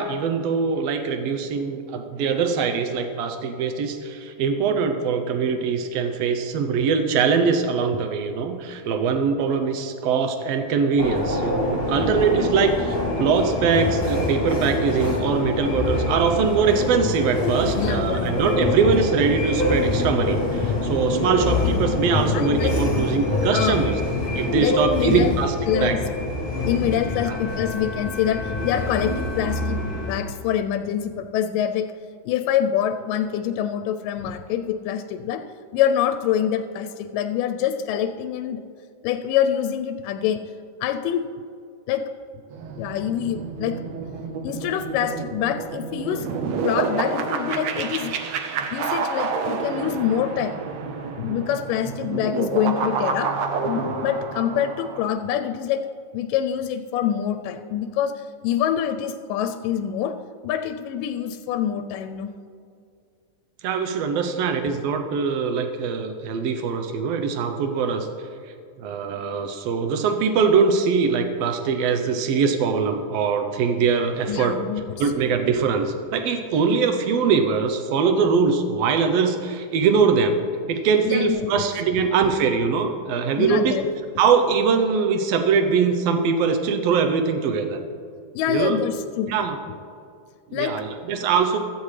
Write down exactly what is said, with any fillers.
Even though like reducing uh, the other side is like plastic waste is important for communities can face some real challenges along the way, you know. Like, one problem is cost and convenience, you know. Alternatives like cloth bags, uh, paper packaging or metal bottles are often more expensive at first, uh, and not everyone is ready to spend extra money. So small shopkeepers may also worry about losing customers if they like stop middle giving plastic bags. class in middle class peoples we can see that they are collecting plastic bags for emergency purpose. They are like, if I bought one kg tomato from market with plastic bag, we are not throwing that plastic bag, we are just collecting and like we are using it again. I think like, yeah, we like, instead of plastic bags if we use cloth bag it will be like it is usage, like we can use more time because plastic bag is going to be tear up, but compared to cloth bag it is like we can use it for more time because even though it is cost is more, but it will be used for more time, no. Yeah, we should understand it is not uh, like uh, healthy for us, you know, it is harmful for us. Uh, so the, some people don't see like plastic as the serious problem or think their Yeah, effort would make a difference. Like if only a few neighbors follow the rules while others ignore them, it can yeah, feel frustrating and unfair, you know. Uh, have you yeah, noticed that, how even with separate bins, some people still throw everything together? yeah, You yeah, know, that's true. yeah, like yeah, yeah. That's also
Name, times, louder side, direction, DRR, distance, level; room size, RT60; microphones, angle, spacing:
voice 1, 0.0-24.0 24.3-26.0 27.3-27.4 63.6-68.1 68.4-74.6 75.0-80.4 80.7-83.8 84.2-87.8 88.5-88.8 89.3-89.6 90.5-91.6, right 5 dB, 85° right, 6 dB, 1.4 m, -22 dB
sound 1, 11.0-30.2, left 2 dB, 20° left, 2.6 m, -25 dB
voice 2, 17.8-18.4 22.3-22.7 23.5-24.0 24.6-25.3 25.7-26.0 26.7-31.9 32.3-35.5 35.7-38.6 39.0-40.4 40.8-41.3 41.9-42.1 42.8-43.8 44.4-46.3 46.6-48.1 48.7-50.6 51.2-53.4 53.6-55.8 56.1-60.2 60.4-62.3 74.3-75.1 81.1-81.5 83.4-83.9 88.4-89.3 90.5-90.8, left 9 dB, 85° left, 9 dB, 2.2 m, -25 dB
Bowed string instrument, 26.6-30.7, left 4 dB, 60° left, 1.9 m, -38 dB
sound 2, 42.5-55.1, right 5 dB, 70° right, 1.9 m, -29 dB
16.0 x 13.5 x 3.2 m, 2.3 s
omnidirectional pair, 3.8 m